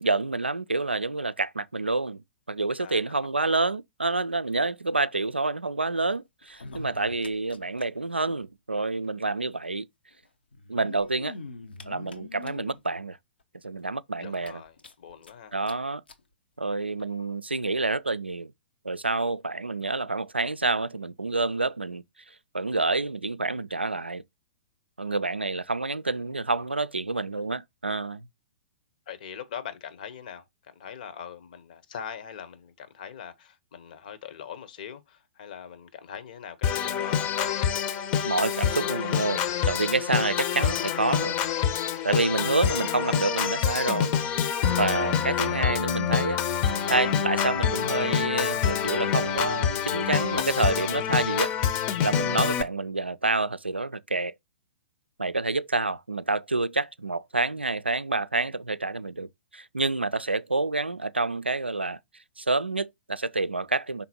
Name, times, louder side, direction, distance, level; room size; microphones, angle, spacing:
voice 1, 0.0-9.9 10.7-11.3 11.9-13.2 13.6-14.6 15.5-16.0 16.6-18.5 18.8-24.2 25.0-28.3 38.2-41.3 42.0-44.2 44.8-46.4 46.9-51.5 52.0-54.3 55.2-62.0 62.4-64.0, right 3 dB, 85° right, 0.4 m, -28 dB
sound 1, 6.4-7.8 8.1-8.2 8.4-8.5 9.6-9.7 10.5-12.8 13.4-13.5 13.8-13.9 14.3-15.3 15.7-15.8 16.1-16.2 17.0-17.1, left 3 dB, 70° left, 1.2 m, -43 dB
voice 2, 14.2-15.6 29.1-37.5 45.1-45.7, left 8 dB, 50° left, 1.2 m, -42 dB
Organ, 36.6-52.6, left 8 dB, 30° left, 0.8 m, -26 dB
5.8 x 4.1 x 4.4 m
figure-of-eight pair, 110°, 6 cm